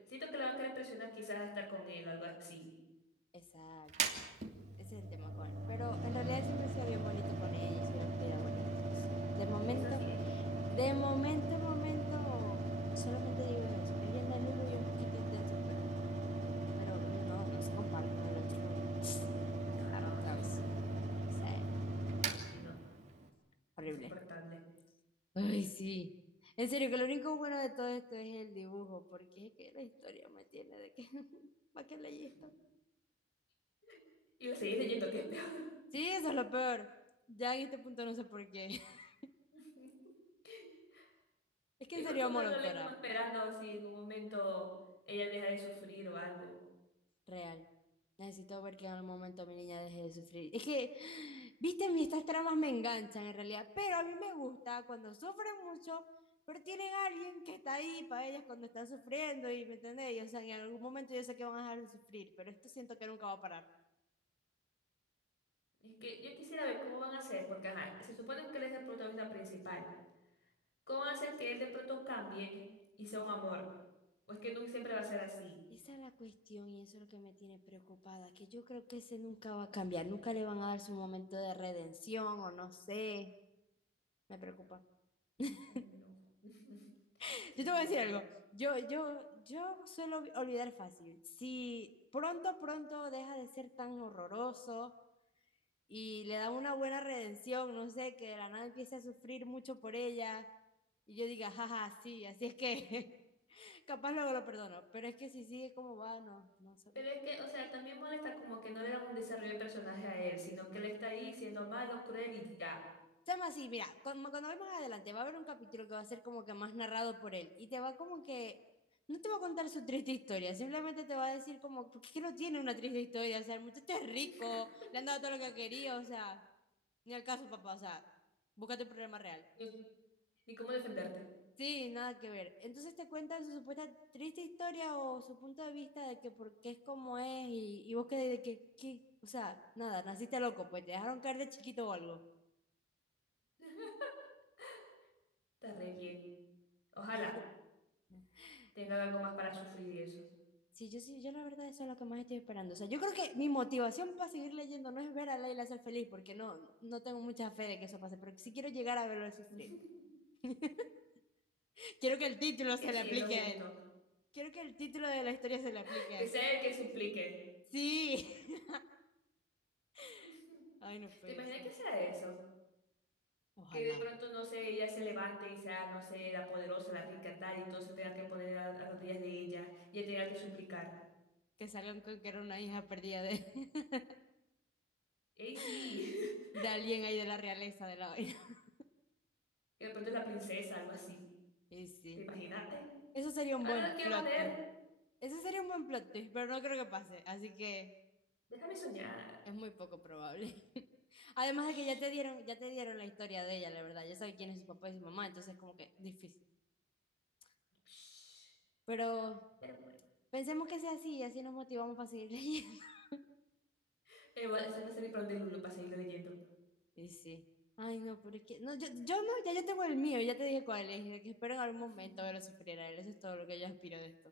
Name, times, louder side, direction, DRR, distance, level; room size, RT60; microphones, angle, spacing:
voice 1, 0.1-2.7 9.6-10.8 19.8-20.6 22.3-22.8 23.8-24.6 32.2-32.4 33.9-34.0 34.4-35.7 39.5-39.9 40.4-41.1 41.9-44.7 45.1-46.6 65.8-69.8 70.9-72.6 73.0-73.7 74.3-75.6 85.7-86.0 86.4-86.8 87.6-88.1 106.9-112.8 124.2-124.9 125.7-125.9 129.6-129.7 130.5-131.2 143.6-144.1 144.6-144.8 145.6-146.3 147.0-147.4 148.7-150.2 159.5-160.1 162.8-163.7 165.8-167.4 170.2-170.6 171.1-172.4 173.7-180.9 185.4-186.7 189.8-191.2 192.2-192.9 193.6-194.5 198.5-199.4 207.9-208.5 209.6-209.8 214.1-216.3 221.8-222.3, left 1 dB, 70° left, 4 dB, 6.8 m, -43 dB
voice 2, 3.3-4.2 4.8-9.1 9.3-12.6 13.0-15.8 16.8-18.8 19.0-19.3 19.9-20.6 21.4-21.7 23.8-24.1 25.3-26.1 26.4-31.4 31.7-32.5 35.9-36.9 37.3-39.1 41.8-42.9 47.3-47.6 48.2-56.0 56.5-63.6 75.7-83.3 84.3-84.8 85.4-85.8 87.2-88.2 88.5-91.9 92.1-94.9 95.9-100.4 101.1-103.0 103.5-107.0 113.3-118.5 119.1-124.7 124.9-126.4 127.1-128.0 128.6-129.4 131.6-142.2 148.1-148.7 150.8-159.7 160.4-160.9 161.8-163.6 164.3-166.3 167.7-168.8 169.9-170.4 170.8-171.4 173.6-174.0 181.6-184.0 185.5-186.0 186.5-188.6 191.7-192.2 193.1-194.6 195.2-197.9 199.5-200.5 201.1-206.3 208.9-209.4 210.3-213.1 217.0-217.4 217.8-224.1, left 2 dB, 30° left, 10 dB, 1.2 m, -42 dB
Mechanical fan, 3.9-23.3, right 2 dB, 40° right, 2.9 m, -39 dB
27.5 x 19.5 x 8.9 m, 0.87 s
head